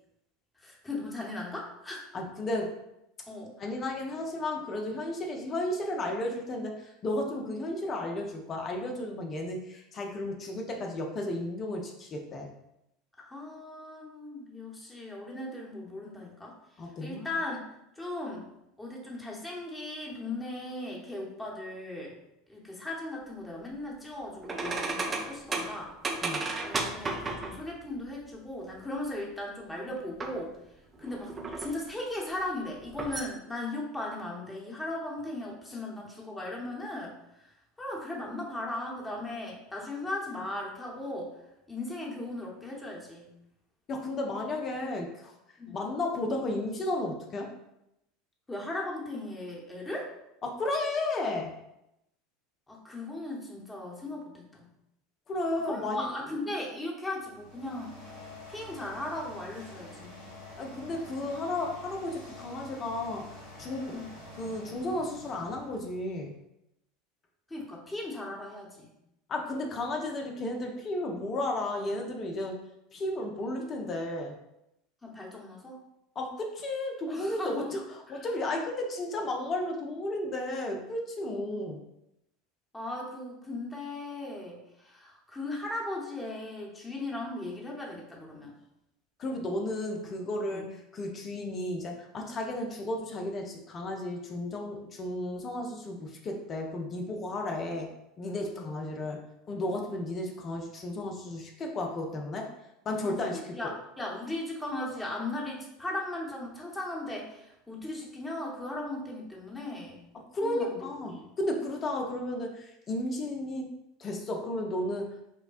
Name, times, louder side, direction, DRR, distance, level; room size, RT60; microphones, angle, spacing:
voice 1, 0.6-2.0 3.3-3.5 13.2-16.5 17.0-17.6 18.0-18.5 18.8-22.2 22.5-25.9 26.6-30.5 31.0-37.5 37.8-41.3 41.7-43.3 45.6-45.8 48.5-50.1 52.7-54.7 55.6-58.0 58.5-60.2 63.9-64.1 67.5-68.9 75.0-75.8 77.1-77.7 78.1-78.3 81.3-81.6 82.7-88.5 90.0-90.1 90.5-90.7 98.4-98.7 99.8-100.0 103.0-103.2 103.5-110.0 110.4-111.3, left 2 dB, 10° left, -2 dB, 1.0 m, -37 dB
voice 2, 2.1-2.7 3.6-12.5 16.8-17.3 26.2-26.4 43.9-45.3 45.7-47.5 50.4-51.5 55.3-56.1 60.6-64.0 64.3-66.3 69.3-72.6 72.9-74.3 76.2-81.8 89.2-97.9 98.2-99.2 99.5-102.5 102.9-103.5 110.3-113.7 114.0-115.1, left 1 dB, 35° left, 2 dB, 0.6 m, -33 dB
sound 1, 24.4-27.7 30.2-30.4 30.9-31.8 32.8-33.3, right 3 dB, 25° right, 0.5 m, -33 dB
sound 2, 57.1-66.3, left 2 dB, 75° left, 1.3 m, -48 dB
5.2 x 2.1 x 2.4 m, 0.84 s
hypercardioid pair, 80°, 0 cm